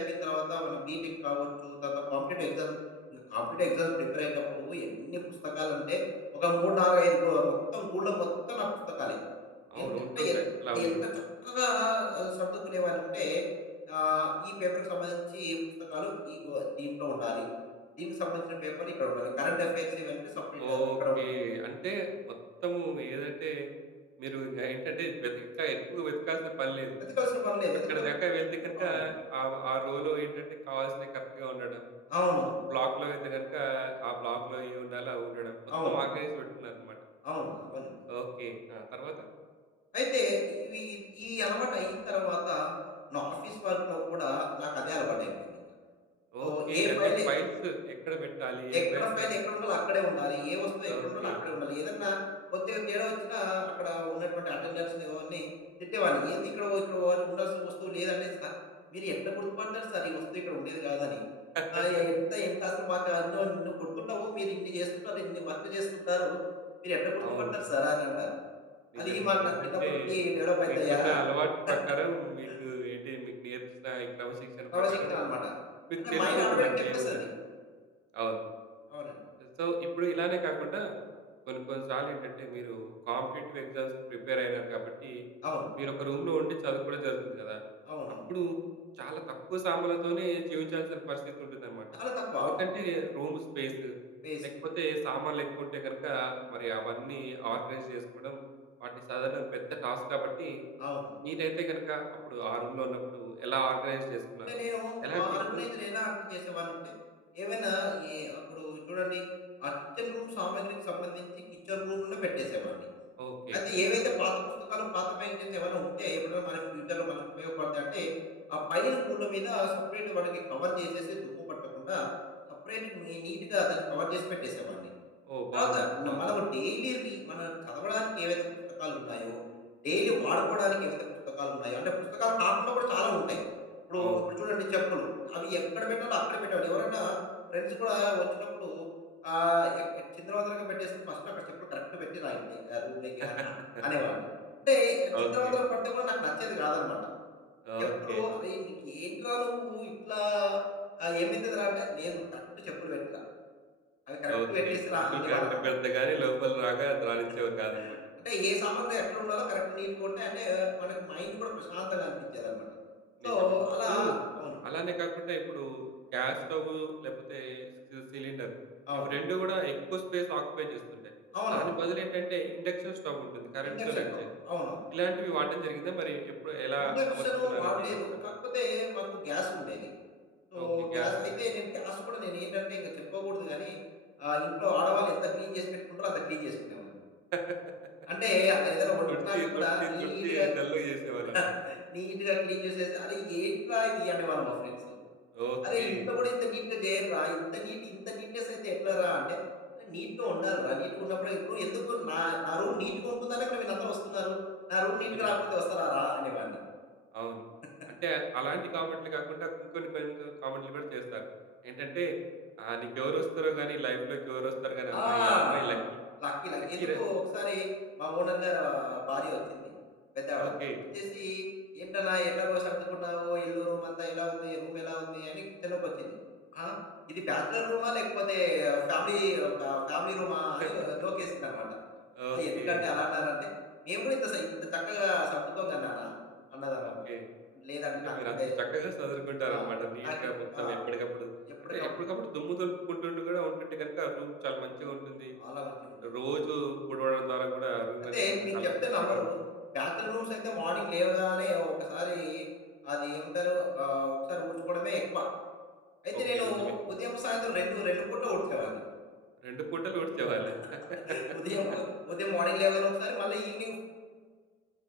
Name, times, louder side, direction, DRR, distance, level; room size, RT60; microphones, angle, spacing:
voice 1, 0.0-2.8 3.1-6.0 6.3-8.7 9.0-9.2 9.7-9.9 10.2-10.5 10.7-10.9 11.4-13.4 13.9-15.6 15.9-17.4 18.0-21.2 27.2-27.9 28.8-29.0 32.1-32.6 35.7-36.0 37.2-37.9 39.9-42.7 43.1-45.3 46.4-47.3 48.7-52.2 52.5-55.5 55.9-58.5 58.9-61.2 61.7-66.4 66.8-68.3 69.0-71.2 71.7-71.8 72.5-72.6 74.7-75.5 76.0-77.3 78.9-79.1 85.4-85.7 87.9-88.2 91.9-92.6 94.2-94.5 100.8-101.1 104.5-106.9 107.3-109.2 109.6-111.3 111.7-112.8 113.5-114.3 114.7-118.1 118.5-122.1 122.6-124.9 125.5-128.4 128.8-129.4 129.8-131.0 131.4-133.4 133.9-137.2 137.5-138.9 139.2-141.3 141.7-143.5 143.8-144.2 144.6-147.0 147.8-150.6 151.0-153.2 154.1-155.6 157.7-162.7 163.2-164.6 168.9-169.1 171.3-171.7 173.6-174.8 176.8-179.9 180.5-183.8 184.2-186.9 188.1-190.5 191.3-194.8 195.6-199.4 199.8-204.4 204.7-206.6 214.9-215.8 216.2-217.7 218.0-219.6 220.1-220.5 220.9-221.5 221.7-226.1 226.5-226.7 227.1-231.7 232.3-233.5 233.9-236.1 236.5-237.0 237.6-238.6 239.5-239.7 240.0-240.1 240.5-240.7 241.6-242.0 245.4-246.0 248.1-249.4 249.7-252.5 252.8-255.2 256.0-258.8 261.1-263.8, left 2 dB, 50° left, 0 dB, 1.0 m, -32 dB
voice 2, 9.7-10.8 20.6-22.4 22.6-23.7 24.2-27.0 27.9-31.8 32.7-35.6 35.8-37.0 38.1-39.3 46.3-49.3 50.9-51.4 61.5-61.8 67.2-67.5 68.9-69.3 69.6-70.2 70.7-75.1 75.9-77.2 78.1-78.4 79.4-80.9 81.5-85.2 85.8-87.6 88.1-88.6 89.0-89.2 89.5-91.9 92.6-93.9 94.4-98.4 98.8-100.6 101.2-104.5 105.0-105.6 113.2-113.6 125.3-126.2 134.0-134.2 143.2-143.5 143.7-143.8 145.1-145.5 147.6-148.2 154.3-154.8 155.1-158.0 163.2-163.3 163.8-164.2 164.6-168.5 168.9-171.1 171.5-174.3 174.9-177.9 180.5-181.3 187.3-187.6 189.1-191.4 195.3-196.1 205.1-205.3 207.1-207.5 208.0-211.2 211.6-212.2 212.6-215.8 216.8-217.0 220.4-220.8 230.6-230.7 232.2-232.9 236.8-237.3 238.0-241.3 241.7-245.4 246.0-248.7 249.0-249.2 256.1-256.7 259.4-261.2, right 4 dB, 80° right, 5 dB, 0.5 m, -34 dB
3.9 x 2.5 x 4.6 m, 1.5 s
cardioid pair, 110°, 17 cm